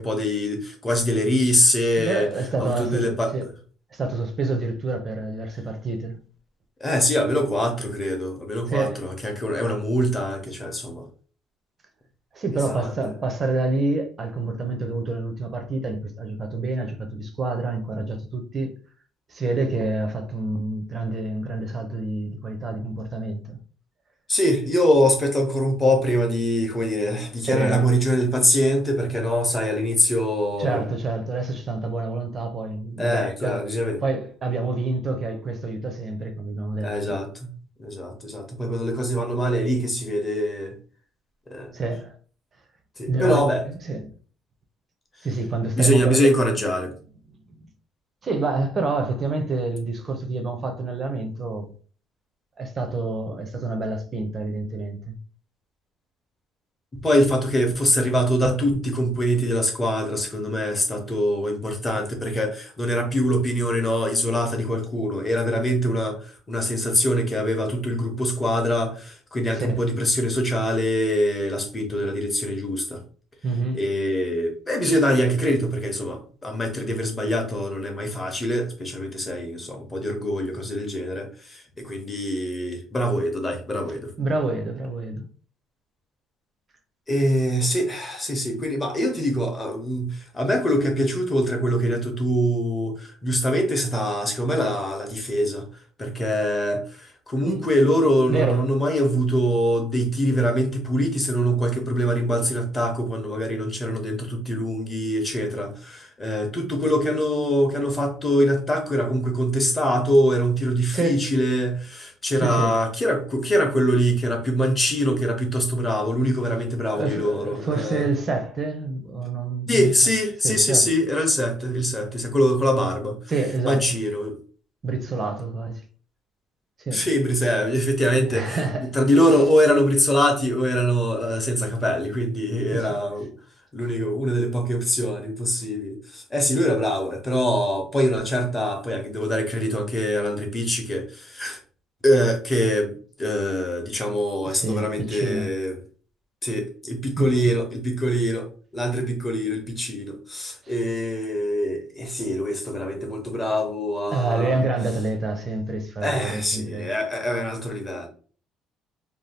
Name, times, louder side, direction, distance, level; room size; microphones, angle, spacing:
voice 1, 0.0-2.3 2.6-3.4 6.8-11.1 12.5-12.9 24.3-30.8 33.0-34.0 36.8-40.8 41.5-41.7 43.0-43.6 45.8-46.9 57.0-73.0 73.7-84.1 87.1-95.7 96.0-118.1 119.7-123.2 123.6-124.4 126.9-133.3 133.7-141.6 142.0-142.9 143.2-145.8 146.4-154.6 156.0-158.1, equal, 15° left, 0.6 m, -23 dB
voice 2, 2.0-3.5 3.9-6.2 8.7-9.0 12.3-18.7 19.3-23.6 27.5-27.9 30.6-33.6 34.0-37.2 41.7-42.1 43.1-43.4 43.6-44.1 45.2-46.2 48.2-51.7 52.6-55.2 69.5-69.8 73.4-73.8 84.2-85.3 97.4-97.6 98.3-98.6 110.9-111.2 112.4-112.8 116.9-119.9 120.4-120.9 123.3-123.9 124.8-125.8 126.8-127.1 128.2-128.9 132.7-133.0 144.5-145.5 147.2-147.5 154.1-156.9, right 3 dB, 25° right, 0.5 m, -27 dB
2.6 x 2.2 x 3.2 m
cardioid pair, 165°, 0 cm